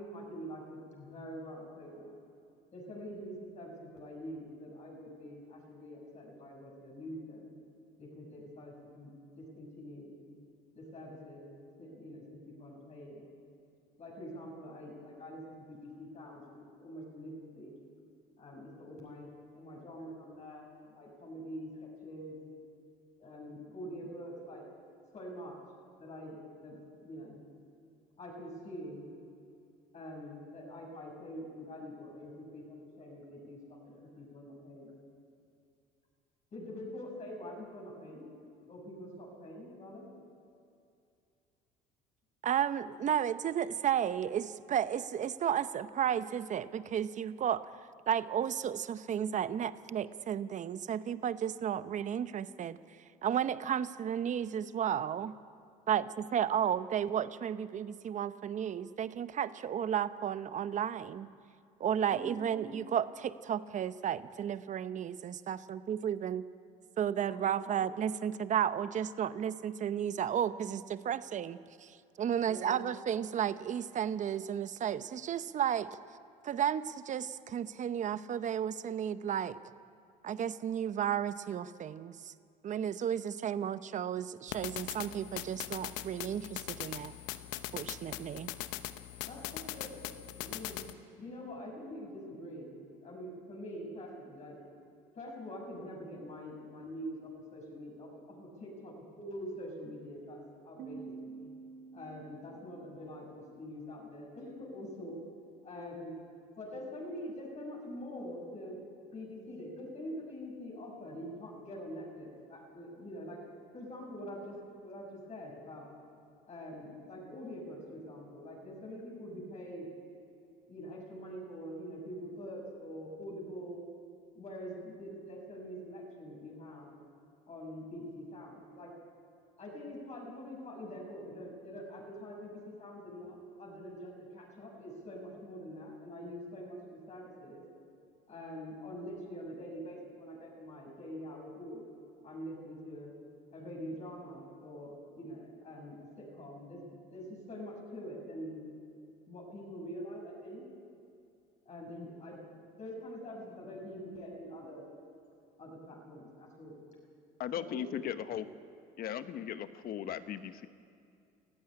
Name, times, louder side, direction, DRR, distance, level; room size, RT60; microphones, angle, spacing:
voice 1, 0.0-2.1 2.7-7.5 8.0-10.1 10.8-11.4 11.8-13.2 14.0-17.7 18.4-22.4 23.2-24.6 25.1-25.6 26.0-27.4 28.2-29.1 29.9-34.9 36.5-38.3 38.7-40.1 62.1-62.5 67.3-67.7 72.4-72.9 89.3-90.0 90.3-90.8 91.2-92.8 93.0-94.6 95.2-101.5 101.9-105.2 105.6-106.2 106.6-108.8 109.1-113.4 113.7-114.6 114.8-115.9 116.5-119.9 120.7-123.9 124.4-126.9 127.5-128.9 129.6-137.6 138.3-141.8 142.2-143.1 143.5-146.8 147.1-148.7 149.3-150.6 151.7-154.9 155.6-156.8 157.6-157.9, equal, 40° left, -1 dB, 6.8 m, -45 dB
voice 2, 42.4-47.6 48.1-52.8 53.2-55.3 55.9-61.3 61.8-66.4 67.0-75.9 76.4-79.6 80.2-82.3 82.6-87.1 87.7-88.5, right 9 dB, 45° right, 14 dB, 0.8 m, -33 dB
sound 1, 84.5-90.9, left 14 dB, 80° left, 0.9 m, -41 dB
Piano, 100.8-104.2, right 5 dB, 70° right, 1.6 m, -50 dB
voice 3, 157.4-158.5 159.0-160.7, left 10 dB, 55° left, 12 dB, 1.1 m, -37 dB
19.0 x 14.5 x 9.9 m, 2.5 s
supercardioid pair, 85°, 18 cm